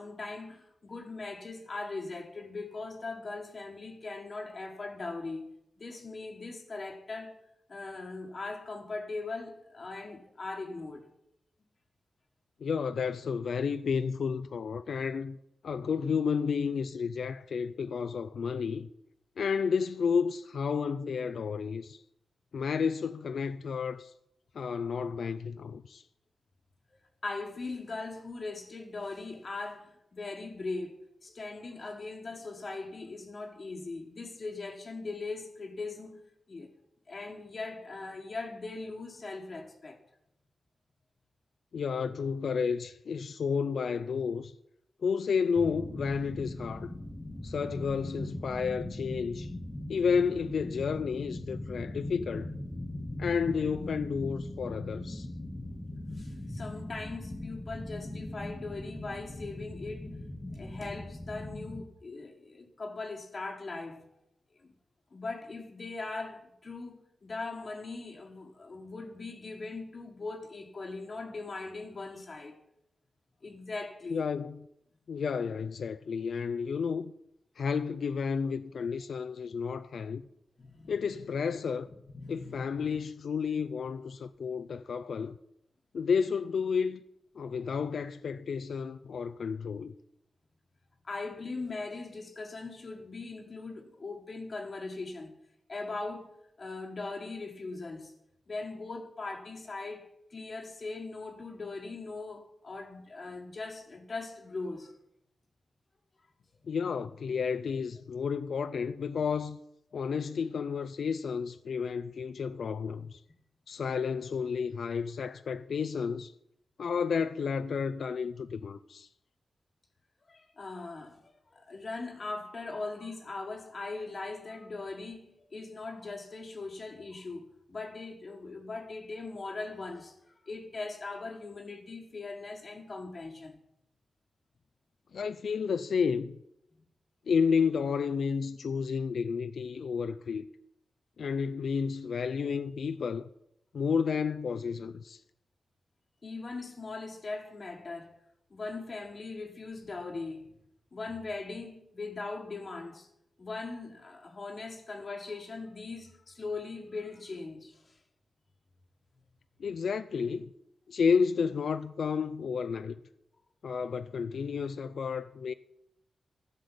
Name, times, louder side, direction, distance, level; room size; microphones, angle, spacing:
voice 1, 0.0-7.4 7.7-11.1 27.2-30.9 31.2-36.2 36.5-36.7 37.1-40.0 56.2-60.2 60.5-64.1 64.6-64.7 65.1-72.6 73.4-74.2 80.6-80.9 82.1-82.9 91.0-95.4 95.7-98.1 98.5-104.9 120.3-133.6 146.2-148.2 148.5-150.5 150.9-153.1 153.4-158.0, left 3 dB, 35° left, 1.3 m, -40 dB
voice 2, 12.6-15.4 15.6-18.9 19.4-22.0 22.5-24.1 24.5-26.0 41.7-44.5 45.0-46.9 47.4-49.5 49.9-52.5 53.2-55.3 74.1-74.6 75.1-77.1 77.6-80.2 80.9-81.9 82.3-85.4 85.9-87.0 87.4-89.9 106.7-109.6 109.9-113.2 113.7-116.3 116.8-119.1 135.1-136.4 137.3-140.4 141.2-143.3 143.7-145.2 159.6-160.5 160.9-163.0 163.6-165.5, left 6 dB, 70° left, 0.4 m, -31 dB
sound 1, 45.6-61.8, left 1 dB, 10° left, 0.9 m, -40 dB
11.5 x 6.7 x 9.7 m
wide cardioid pair, 155°, 0 cm